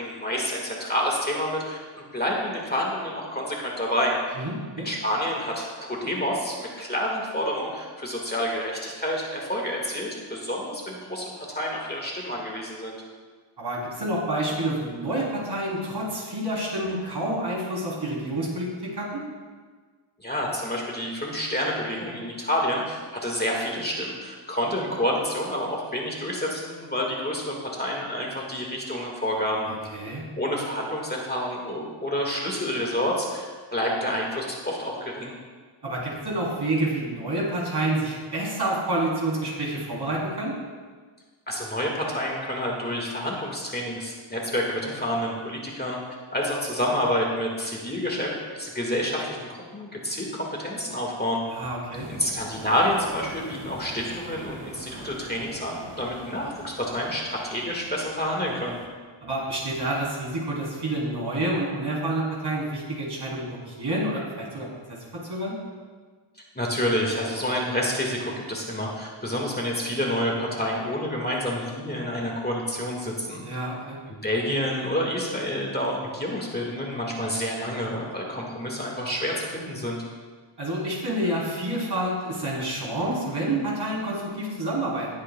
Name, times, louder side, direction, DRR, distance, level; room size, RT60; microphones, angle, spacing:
voice 1, 0.0-4.2 4.8-13.0 20.2-29.7 30.4-33.4 33.7-35.3 41.5-46.0 46.3-51.4 52.1-58.8 66.6-73.4 74.2-80.0, equal, 20° left, -2 dB, 1.7 m, -28 dB
voice 2, 4.3-4.9 13.6-19.2 29.6-30.2 35.8-40.5 51.5-52.1 59.2-65.5 73.4-74.0 80.6-85.1, right 1 dB, 55° right, -4 dB, 3.4 m, -28 dB
sound 1, 51.9-58.9, right 2 dB, 85° right, 1.6 m, -44 dB
18.5 x 8.1 x 2.3 m, 1.5 s
wide cardioid pair, 100°, 49 cm